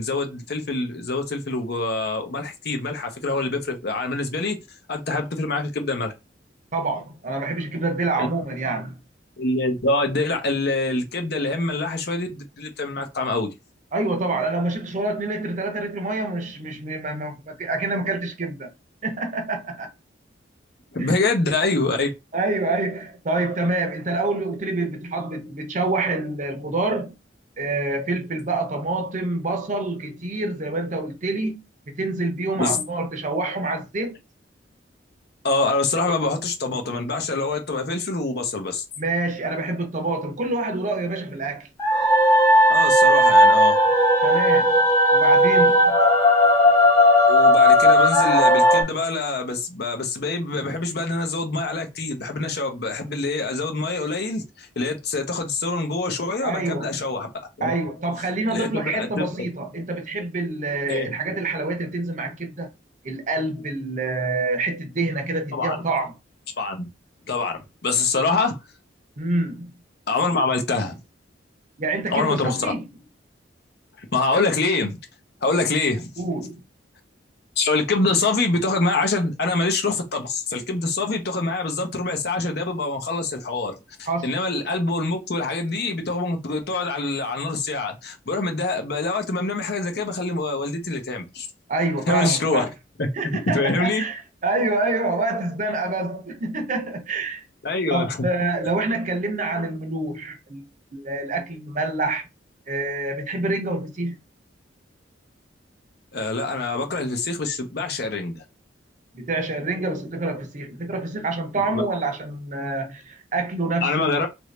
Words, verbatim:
زود فلفل زود فلفل وملح كتير. ملح على فكره هو اللي بيفرق. انا بالنسبه لي انت بتفرق معاك الكبده الملح. طبعا انا ما بحبش الكبده الدلع عموما يعني. اه الدلع الكبده اللي هي مملحه شويه دي اللي بتعمل معاك طعم قوي. ايوه طبعا انا ما شربتش ولا اتنين لتر تلاتة لتر ميه مش مش اكني ما اكلتش كبده. بجد ايوه ايوه ايوه ايوه. طيب تمام. انت الاول قلت لي بتحط بتشوح الخضار، آه فلفل بقى، طماطم، بصل كتير زي ما انت قلت لي، بتنزل بيهم على النار تشوحهم على الزيت. اه انا الصراحه ما بحطش طماطم، انا بعشق اللي هو تبقى فلفل وبصل بس. ماشي انا بحب الطماطم. كل واحد ورايه يا باشا في الاكل. اه الصراحه يعني اه تمام. وبعدين وبعد كده بنزل بالكبده بقى. لا بس بس بقى ما بحبش بقى ان انا ازود ميه عليها كتير. بحب ان انا بحب اللي هي ازود ميه قليل اللي هي تاخد السوا من جوه شويه وبعد كده ابدا اشوح بقى. ايوه. طب خلينا اضيف لك حته بسيطه. انت بتحب الحاجات الحلويات اللي بتنزل مع الكبده؟ القلب، حته دهنه كده تديها طعم. طبعا طبعا. بس الصراحه امم عمري ما عملتها. يعني انت عمري ما طبختها. ما هقول لك ليه هقول لك ليه قول. الكبده الصافي بتاخد معايا عشان انا ماليش روح في الطبخ، فالكبده الصافي بتاخد معايا بالظبط ربع ساعه عشان ده ببقى مخلص الحوار. انما القلب والمخ والحاجات دي بتاخد ممكن تقعد على على النار ساعه. بروح مديها بقى وقت ما بنعمل حاجه زي كده بخلي والدتي اللي تعمل. ايوه تعمل مش روح. فاهمني؟ ايوه ايوه وقت الزنقه بس. ايوه. طب لو احنا اتكلمنا عن الملوح، الاكل المملح، بتحب الرنجه والفسيخ؟ آه لا انا بكره الفسيخ بس بعشق الرنجه. بتعشق الرنجه بس بتكره الفسيخ. بتكره الفسيخ عشان طعمه ولا عشان اكله نفسه؟ انا ما جربت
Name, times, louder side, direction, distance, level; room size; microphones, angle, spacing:
voice 1, 0.0-4.6 4.9-6.1 8.2-8.3 9.4-13.5 20.9-22.1 32.6-32.8 35.4-38.8 42.7-43.8 47.3-57.3 57.6-57.7 58.5-59.3 60.9-61.2 65.5-65.8 66.6-66.9 67.3-67.5 67.8-68.6 70.1-71.0 72.1-72.7 74.0-75.0 75.4-76.2 77.6-83.7 84.0-91.5 92.1-92.6 93.0-93.1 93.5-94.0 97.6-98.3 106.1-108.4 111.5-111.8 113.8-114.3, left 3 dB, 60° left, 0.7 m, -25 dB
voice 2, 6.7-9.0 13.9-18.7 19.0-19.9 21.0-21.1 22.3-27.1 27.6-34.2 39.0-41.7 44.2-44.8 45.1-46.0 56.4-57.0 57.6-62.7 63.0-66.1 69.2-69.7 71.8-72.9 76.2-76.6 84.1-84.3 91.7-92.7 93.1-97.4 97.9-100.6 100.9-102.3 102.7-104.2 109.1-114.2, right 2 dB, 40° right, 0.7 m, -27 dB
sound 1, 41.8-48.8, left 1 dB, 15° left, 0.9 m, -16 dB
2.9 x 2.6 x 3.2 m
head